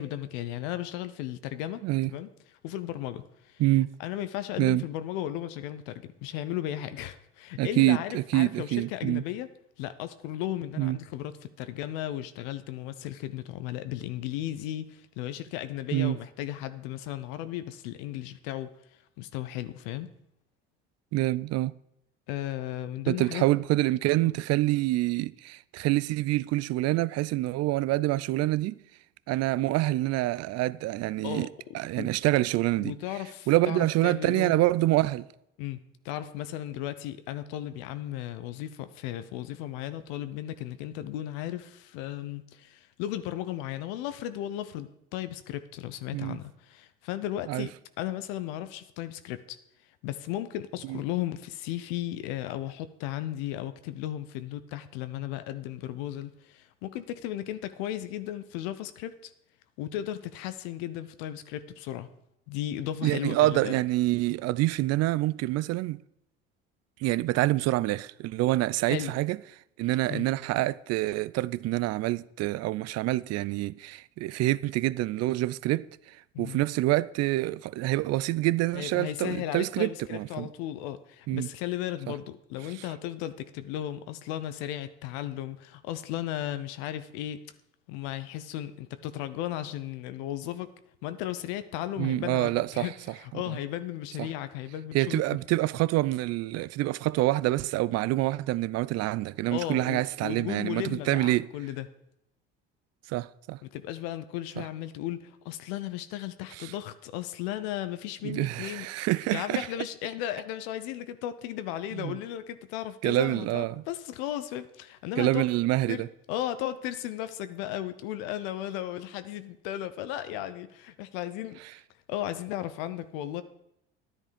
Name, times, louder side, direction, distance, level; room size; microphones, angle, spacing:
voice 1, 0.0-2.3 2.6-3.6 4.0-9.5 9.8-18.7 19.2-20.1 22.3-23.4 24.2-24.4 31.2-31.5 32.0-32.1 32.7-34.6 35.6-35.8 36.0-49.6 50.0-59.3 59.8-62.1 62.5-63.8 68.9-69.2 70.1-70.3 76.3-76.6 78.7-87.4 87.9-90.7 91.0-95.2 99.5-101.9 103.6-108.9 109.3-115.5 115.9-116.0 116.3-121.6 122.1-123.4, left 12 dB, 75° left, 0.8 m, -35 dB
voice 2, 7.6-9.2 10.8-11.0 15.9-16.2 21.1-21.7 23.1-28.8 29.3-31.5 31.7-32.9 33.5-35.3 46.1-46.4 47.5-47.7 50.8-51.0 63.0-66.0 67.0-69.4 69.8-80.5 81.3-81.5 82.1-82.2 92.0-92.9 93.3-93.4 94.2-94.3 94.9-101.5 103.1-103.6 104.6-104.7 106.6-106.7 108.2-109.7 111.9-112.2 113.0-113.8 115.2-116.1, right 17 dB, 55° right, 0.5 m, -26 dB
10.5 x 9.9 x 5.1 m
hypercardioid pair, 65°, 31 cm